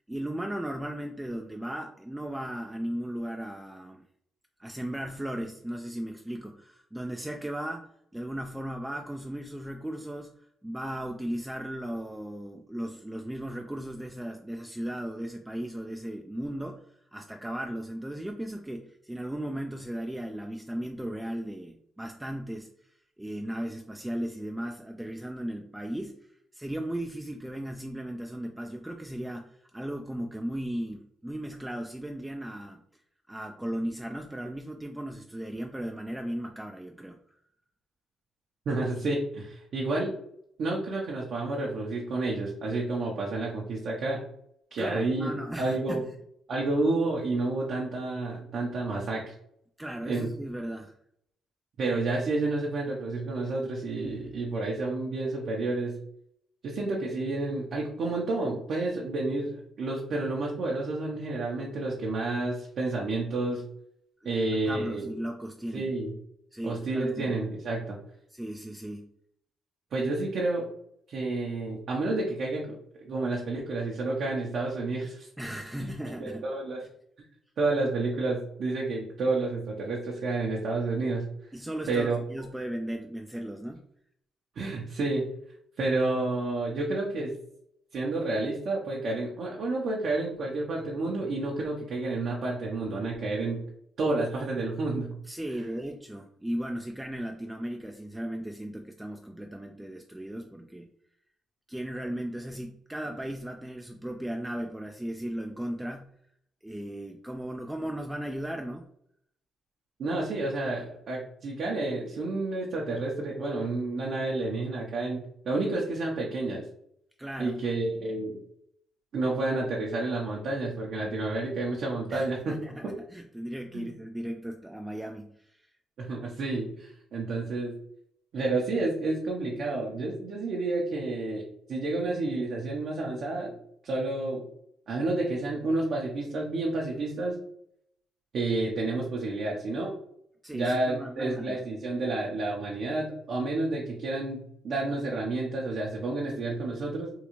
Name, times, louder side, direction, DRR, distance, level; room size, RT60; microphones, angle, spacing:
voice 1, 0.1-4.0 4.6-10.3 10.6-16.9 17.1-22.7 23.2-26.2 26.5-32.8 33.3-37.2 44.8-46.1 49.8-50.9 64.2-64.3 64.7-65.9 66.5-67.3 68.3-69.1 75.4-76.5 81.5-83.8 95.3-100.9 101.7-106.1 106.6-108.9 117.2-117.6 122.1-125.7 140.4-141.6, right 1 dB, 10° right, 4 dB, 0.3 m, -36 dB
voice 2, 38.7-40.1 40.6-44.2 44.7-45.3 45.6-46.0 46.5-49.3 50.1-50.3 51.8-56.0 56.6-63.6 64.2-65.1 65.7-66.2 66.6-68.0 69.9-70.7 71.1-75.3 75.8-76.8 77.6-81.2 81.9-82.2 84.6-85.2 85.8-87.3 87.9-93.6 94.0-95.1 110.0-116.7 117.4-118.4 119.1-122.5 122.8-122.9 123.7-123.9 126.0-127.7 128.3-133.5 133.8-134.4 134.9-137.4 138.3-139.9 140.5-147.1, right 2 dB, 65° right, -2 dB, 0.7 m, -30 dB
3.6 x 2.4 x 3.0 m, 0.71 s
cardioid pair, 70°, 0 cm